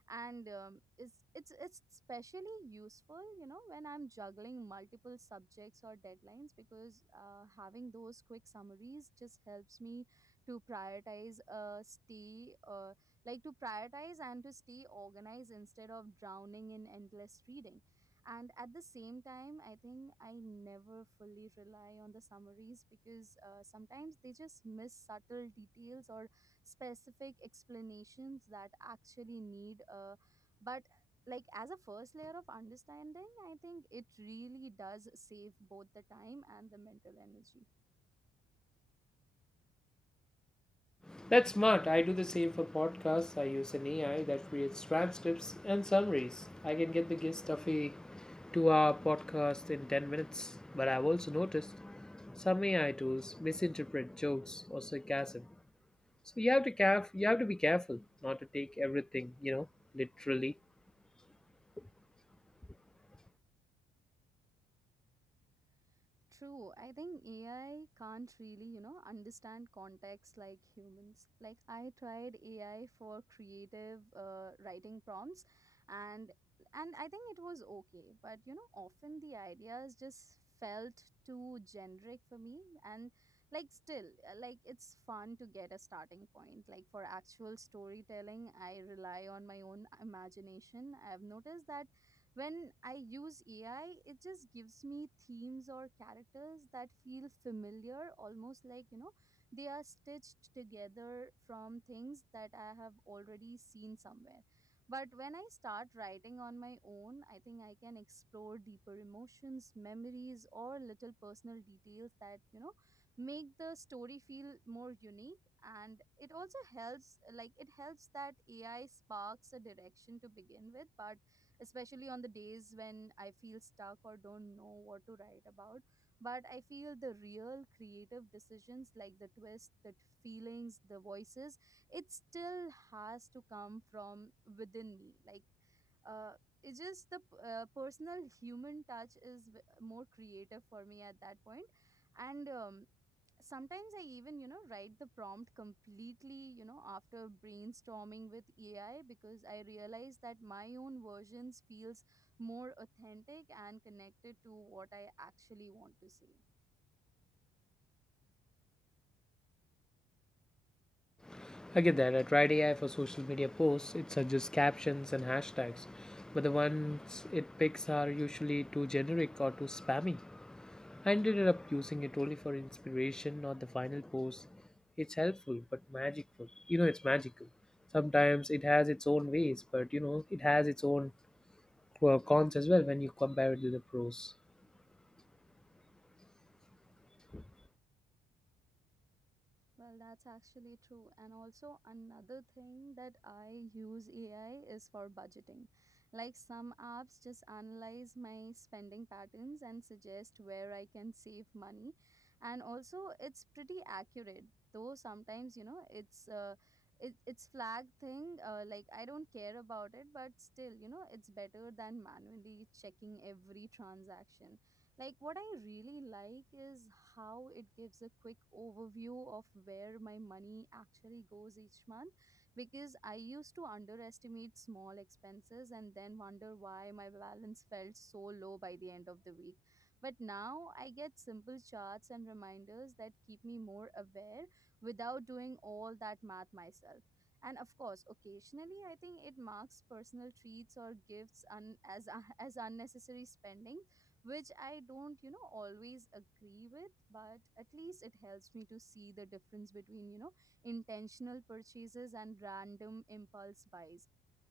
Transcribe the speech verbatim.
and um, it's, it's it's especially useful, you know, when I'm juggling multiple subjects or deadlines, because uh, having those quick summaries just helps me to prioritize uh stay uh, like to prioritize and to stay organized instead of drowning in endless reading. And at the same time, I think I never fully rely on the summaries, because uh, sometimes they just miss subtle details or specific explanations that actually need uh, but like as a first layer of understanding, I think it really does save both the time and the mental energy. That's smart. I do the same for podcasts. I use an A I that creates transcripts and summaries. I can get the gist of a two hour podcast in ten minutes. But I've also noticed some A I tools misinterpret jokes or sarcasm. So you have to caref- you have to be careful not to take everything, you know, literally. True. I think A I can't really, you know, understand context like humans. Like I tried A I for creative uh, writing prompts, and and I think it was okay, but you know, often the ideas just felt too generic for me. And like still, uh, like it's fun to get a starting point. Like for actual storytelling, I rely on my own imagination. I've noticed that when I use A I, it just gives me themes or characters that feel familiar, almost like, you know, they are stitched together from things that I have already seen somewhere. But when I start writing on my own, I think I can explore deeper emotions, memories, or little personal details that, you know, make the story feel more unique. And it also helps, like, it helps that A I sparks a direction to begin with, but especially on the days when I feel stuck or don't know what to write about. But I feel the real creative decisions, like the twist, the t- feelings, the voices, it still has to come from within me. Like, uh, it's just the p- uh, personal human touch is w- more creative for me at that point. And um, sometimes I even, you know, write the prompt completely, you know, after brainstorming with AI, because I realize that my own versions feels more authentic and connected to what I actually want to say. I get that. I tried A I for social media posts. It suggests captions and hashtags, but the ones it picks are usually too generic or too spammy. I ended up using it only for inspiration, not the final post. It's helpful but magical. You know, it's magical. Sometimes it has its own ways, but you know, it has its own uh, cons as well when you compare it to the pros. Well, that's actually true. And also, another thing that I use A I is for budgeting. Like some apps just analyze my spending patterns and suggest where I can save money. And also, it's pretty accurate, though sometimes, you know, it's. Uh, it, it's flag thing, uh, like I don't care about it, but still, you know, it's better than manually checking every transaction. Like what I really like is how it gives a quick overview of where my money actually goes each month, because I used to underestimate small expenses and then wonder why my balance felt so low by the end of the week. But now I get simple charts and reminders that keep me more aware without doing all that math myself. And of course, occasionally I think it marks personal treats or gifts un- as as unnecessary spending, which I don't, you know, always agree with, but at least it helps me to see the difference between, you know, intentional purchases and random impulse buys.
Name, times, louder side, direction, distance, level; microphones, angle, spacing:
voice 1, 0.0-12.9 13.2-17.8 18.2-31.0 31.3-37.6 66.3-76.3 76.7-125.8 126.2-129.9 130.2-135.4 135.7-135.8 136.0-136.4 136.6-142.9 143.4-156.4 189.8-237.0 237.4-254.0, right 3 dB, 20° right, 2.9 m, -50 dB
voice 2, 41.1-55.5 56.4-59.7 59.9-60.5 161.2-174.6 175.0-177.5 177.9-181.1 182.0-184.3 187.3-187.4, left 1 dB, 5° left, 0.6 m, -33 dB
cardioid pair, 110°, 17 cm